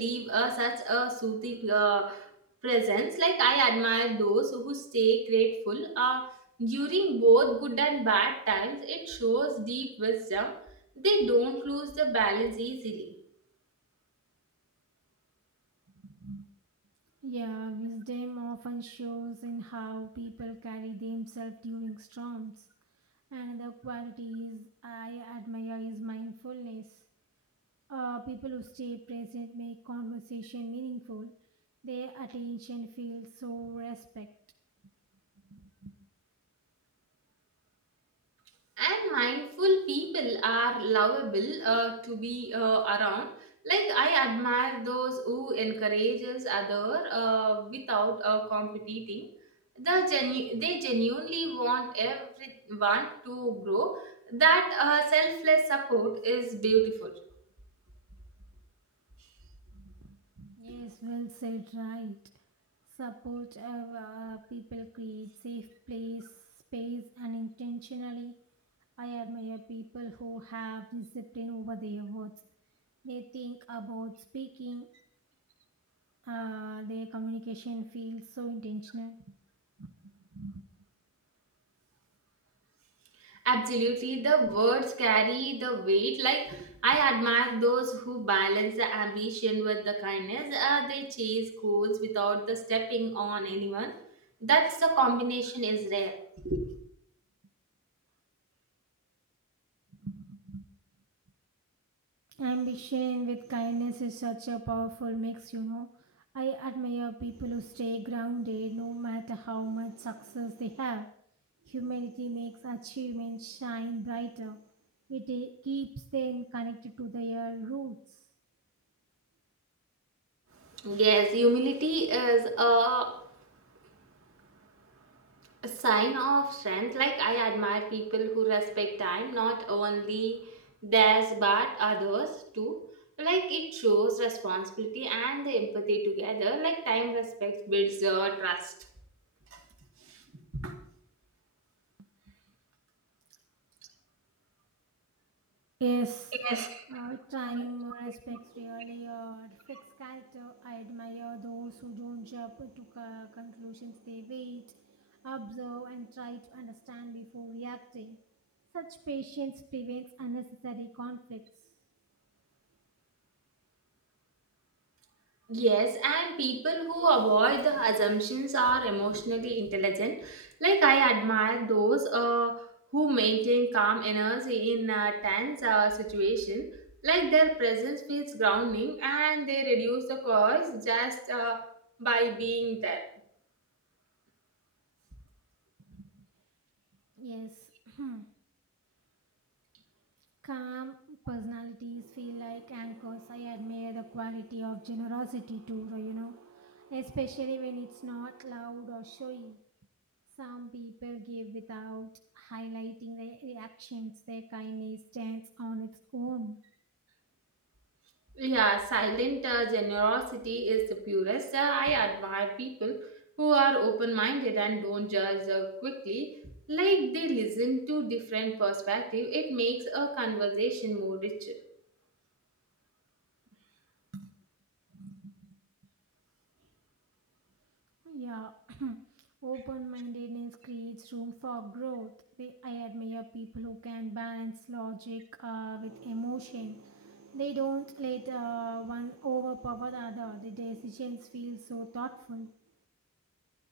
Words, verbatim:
leave uh, such a soothing uh, presence. Like I admire those who stay grateful uh, during both good and bad times. It shows deep wisdom. They don't lose the balance easily. Yeah, wisdom often shows in how people carry themselves during storms. Another quality is I admire is mindfulness. Uh, people who stay present make conversation meaningful. Their attention feels so respect. And mindful people are lovable uh, to be uh, around. Like I admire those who encourages other uh, without uh, competing. The genu- they genuinely want everyone to grow. That uh, selfless support is beautiful. Yes, well said, right. Support of uh, people create safe place, space, and intentionally. I admire people who have discipline over their words. They think about speaking. Uh, their communication feels so intentional. Absolutely, the words carry the weight. Like I admire those who balance the ambition with the kindness. Uh, they chase goals without the stepping on anyone. That's the combination is rare. Ambition with kindness is such a powerful mix, you know. I admire people who stay grounded no matter how much success they have. Humanity makes achievement shine brighter. It eh, keeps them connected to their roots. Yes, humility is a, a sign of strength. Like I admire people who respect time, not only theirs but others too. Like it shows responsibility and the empathy together. Like time respect builds uh, trust. Yes, uh, time respects really uh, reflects character. I admire those who don't jump to co- conclusions. They wait, observe, and try to understand before reacting. Such patience prevents unnecessary conflicts. Yes, and people who avoid the assumptions are emotionally intelligent. Like I admire those uh, who maintain calm energy in a tense uh, situation. Like their presence feels grounding, and they reduce the cause just uh, by being there. Yes, calm personalities feel like anchors. I admire the quality of generosity too, you know, especially when it's not loud or showy. Some people give without highlighting their reactions. Their kindness stands on its own. Yeah, silent uh, generosity is the purest. Uh, I admire people who are open minded and don't judge uh, quickly. Like they listen to different perspective, it makes a conversation more richer. Yeah, open mindedness creates room for growth. They, I admire people who can balance logic uh, with emotion. They don't let uh, one overpower the other. The decisions feel so thoughtful.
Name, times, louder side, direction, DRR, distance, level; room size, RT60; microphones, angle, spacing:
voice 1, 0.0-2.3 2.6-6.3 6.6-10.5 11.0-13.1 38.8-43.3 43.6-49.3 49.8-54.0 54.3-57.1 83.4-93.9 94.4-96.2 96.4-96.8 120.8-123.2 125.6-130.4 130.8-132.8 133.2-138.7 139.5-139.6 140.6-140.8 146.4-147.0 147.4-147.7 148.3-148.4 149.7-149.8 165.5-172.6 172.9-176.7 177.0-181.7 182.0-183.0 208.4-213.0 213.4-216.3 216.7-221.6, right 3 dB, 70° right, 2 dB, 2.2 m, -27 dB
voice 2, 17.2-22.5 23.3-26.9 27.9-31.3 31.8-34.3 35.5-35.9 59.8-59.9 60.4-62.2 63.0-66.3 66.7-68.3 69.0-72.3 73.0-74.9 76.3-79.2 79.8-79.9 80.3-80.6 100.0-100.6 102.4-105.9 106.3-111.1 111.7-114.6 115.1-118.2 145.8-146.3 146.9-154.6 155.2-158.2 158.7-161.4 185.9-186.0 187.2-187.5 187.9-188.2 190.4-199.6 200.4-202.1 202.4-206.6 224.1-224.3 224.9-225.3 228.1-229.0 229.4-232.1 232.4-242.5, right 3 dB, 90° right, 6 dB, 0.7 m, -38 dB
27.0 x 12.0 x 2.7 m, 0.67 s
head